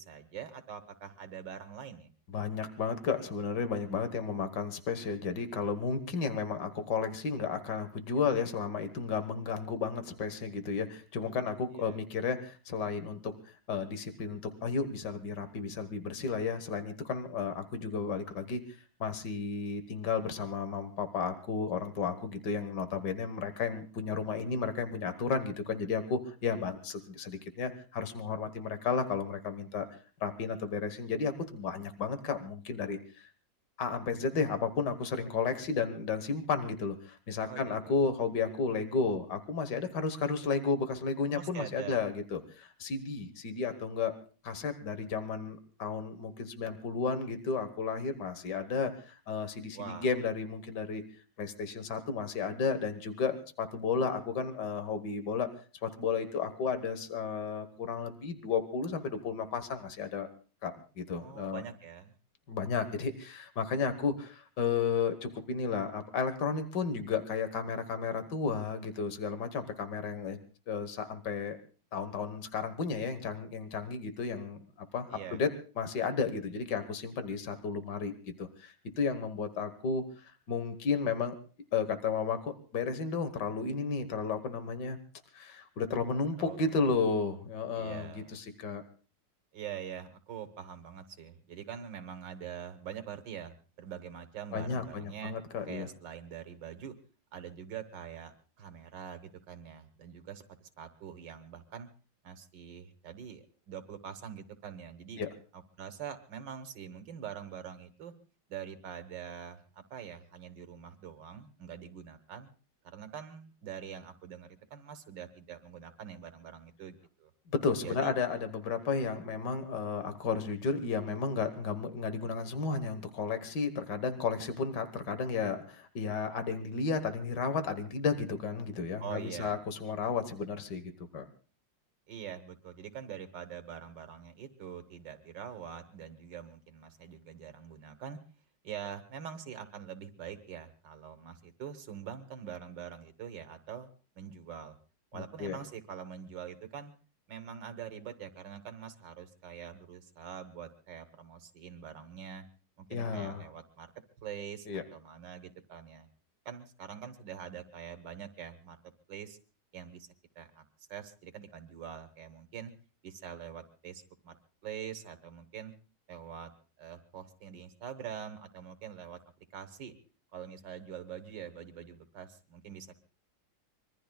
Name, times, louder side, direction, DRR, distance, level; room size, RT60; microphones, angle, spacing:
voice 1, 0.0-2.1 11.7-12.0 37.5-38.1 41.3-42.0 49.7-50.1 61.2-62.1 75.1-75.4 86.4-86.9 87.7-88.4 89.5-95.3 95.7-97.0 97.3-98.3 98.6-101.9 102.2-105.2 105.5-108.1 108.5-112.5 112.8-117.3 117.8-118.1 129.0-129.5 132.1-138.2 138.6-143.9 144.2-144.8 145.1-146.9 147.3-152.4 152.8-153.9 154.2-156.1 156.5-158.8 159.1-159.4 159.7-160.1 160.4-160.6 160.9-162.7 163.0-164.4 164.6-165.7 166.1-166.5 166.8-169.2 169.5-169.9 170.3-173.0, right 8 dB, 80° right, 9 dB, 1.9 m, -44 dB
voice 2, 2.3-13.3 13.7-18.6 19.0-29.9 30.2-33.0 33.8-44.1 44.4-51.0 51.4-55.5 55.8-60.3 60.6-61.6 62.5-70.4 70.7-71.6 71.9-74.7 74.9-75.5 75.8-80.1 80.5-81.4 81.7-85.0 85.3-88.8 94.5-95.9 105.2-105.3 117.5-131.3 145.1-145.6 152.9-153.4 154.7-154.8, left 5 dB, 70° left, 9 dB, 2.0 m, -33 dB
25.0 x 22.5 x 2.3 m, 0.37 s
omnidirectional pair, 1.9 m